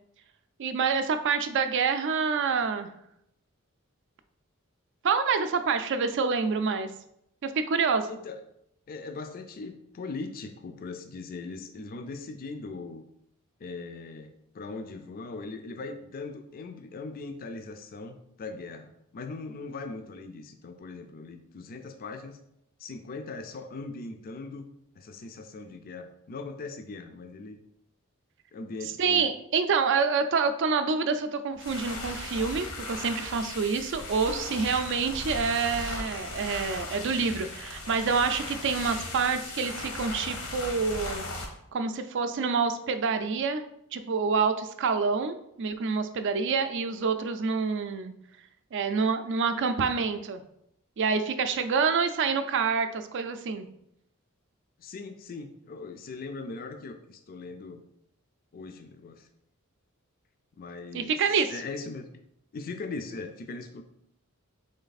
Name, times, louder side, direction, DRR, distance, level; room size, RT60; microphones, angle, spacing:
voice 1, 0.6-2.9 5.0-6.9 7.4-8.1 28.8-41.2 41.7-43.6 43.9-48.1 48.7-50.4 51.0-53.7 60.9-61.5, right 5 dB, 55° right, 9 dB, 0.4 m, -27 dB
voice 2, 8.1-8.4 8.9-13.0 13.6-22.4 22.8-24.6 25.0-27.6 28.5-29.3 34.1-34.4 54.8-57.8 58.5-59.3 60.6-61.2 61.5-62.1 62.5-63.8, left 3 dB, 40° left, 6 dB, 0.4 m, -40 dB
sound 1, 31.5-41.4, left 2 dB, 85° left, 1.0 m, -37 dB
4.0 x 3.3 x 4.0 m, 0.76 s
head